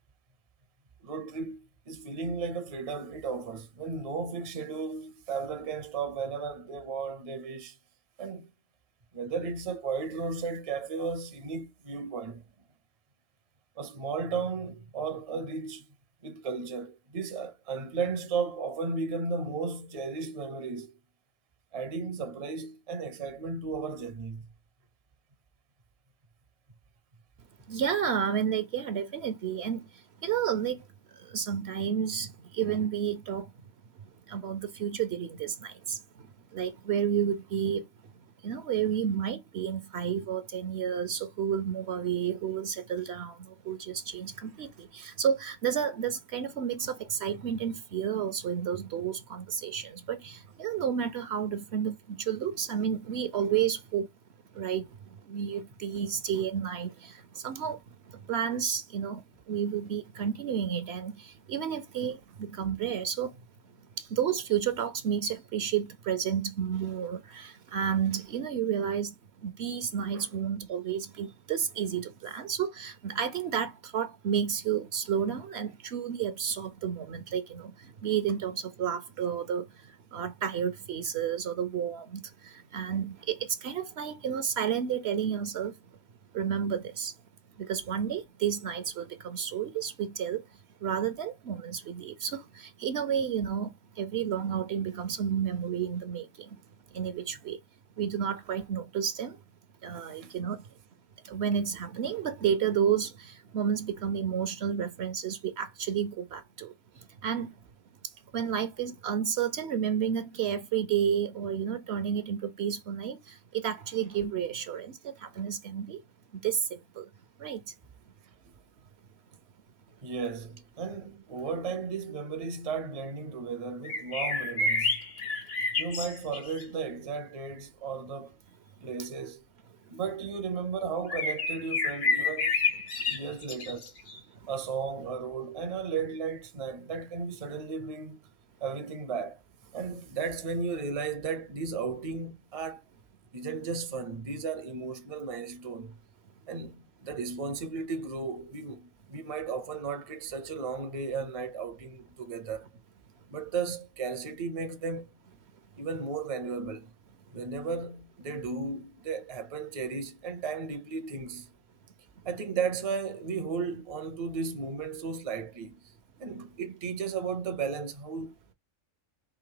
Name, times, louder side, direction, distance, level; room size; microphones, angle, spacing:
voice 1, 1.0-7.8 8.2-8.5 9.1-12.4 13.8-15.9 16.2-20.9 21.7-24.4 70.1-70.3 100.2-100.4 120.0-125.0 125.8-128.3 128.8-129.4 129.9-132.5 133.1-133.9 134.5-138.2 138.6-139.4 139.7-142.8 143.3-146.0 146.5-152.7 153.3-155.1 155.8-156.9 157.3-161.5 162.2-165.9 166.2-168.3, right 5 dB, 35° right, 0.6 m, -35 dB
voice 2, 27.7-33.5 34.0-37.9 38.4-54.1 54.5-63.5 64.0-85.8 86.3-87.2 87.6-90.4 90.8-96.6 96.9-97.6 98.0-99.4 99.8-100.7 101.2-107.5 108.3-116.0 116.3-117.1 117.4-117.7 128.8-128.9 134.4-134.5, right 8 dB, 65° right, 0.9 m, -31 dB
sound 1, 123.8-126.6 131.1-134.2, left 3 dB, 75° left, 1.5 m, -29 dB
4.5 x 3.1 x 3.8 m
omnidirectional pair, 1.3 m